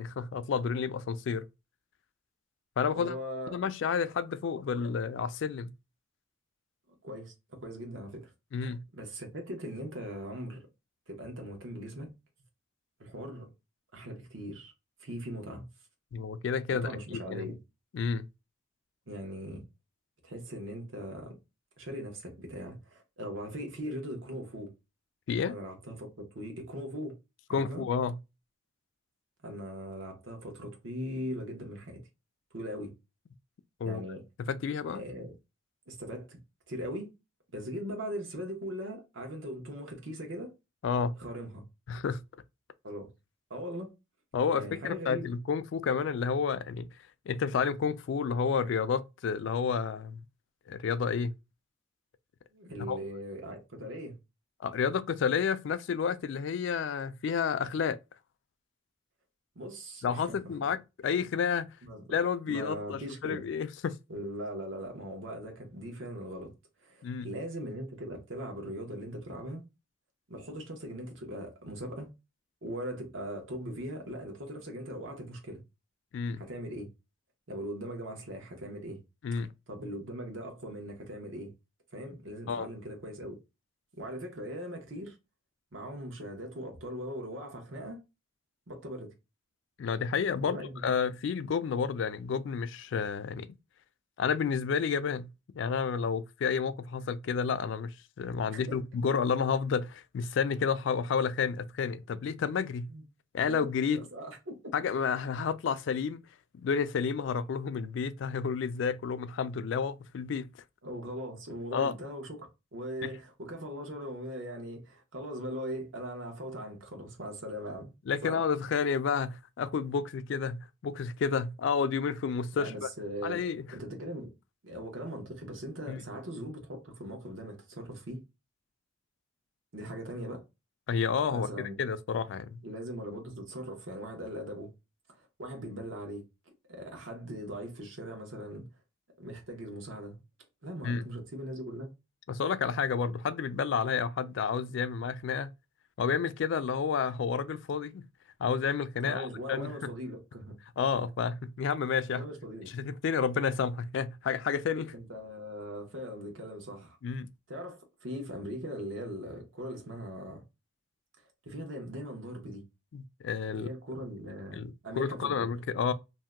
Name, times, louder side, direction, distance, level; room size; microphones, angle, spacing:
voice 1, 0.0-1.5 2.8-3.2 3.5-5.7 8.5-8.8 16.1-16.9 17.3-17.5 17.9-18.3 25.3-25.5 27.5-28.2 33.8-34.0 34.4-35.0 40.8-41.1 41.9-42.2 44.3-46.9 47.3-50.2 50.7-51.3 52.9-53.0 54.6-58.0 60.0-61.7 62.1-64.0 67.0-67.3 76.1-76.4 79.2-79.5 82.5-82.7 89.8-90.6 90.8-93.5 94.2-102.9 103.3-104.0 104.7-106.2 106.6-110.5 111.7-111.9 113.0-113.1 118.1-122.9 123.2-123.7 125.9-126.0 130.9-131.5 131.8-132.6 140.8-141.1 142.3-145.5 146.0-148.1 148.4-149.9 150.8-152.2 152.7-154.9 157.0-157.3 162.9-163.7 164.5-165.9, left 6 dB, 65° left, 0.3 m, -30 dB
voice 2, 2.9-3.6 6.9-8.3 8.6-10.6 11.1-12.1 13.0-13.5 13.9-14.7 15.0-15.6 16.7-17.5 19.1-19.6 20.2-21.4 21.8-24.7 25.5-27.1 27.5-27.8 29.4-32.0 32.5-32.9 33.8-34.2 34.9-35.3 35.9-36.4 36.7-37.1 37.5-40.5 41.2-41.6 42.8-43.1 43.5-43.9 44.5-45.3 52.5-54.2 59.5-60.4 61.8-62.0 62.4-63.5 64.1-66.5 66.8-69.6 70.3-72.1 72.6-75.6 76.4-76.9 77.5-79.0 79.4-81.5 81.9-83.4 84.0-85.2 85.7-88.0 88.7-89.1 90.4-90.8 98.5-98.8 102.9-103.0 103.4-103.7 103.9-104.7 110.8-117.9 118.2-118.4 122.5-123.4 123.7-124.3 124.6-128.2 129.7-130.4 131.3-131.8 132.6-134.7 135.1-136.2 136.7-138.7 139.2-140.2 140.6-141.9 149.0-150.5 152.1-152.7 154.9-157.0 157.5-160.4 161.4-162.6 163.5-165.5, equal, 75° right, 1.0 m, -40 dB
2.7 x 2.1 x 3.5 m
head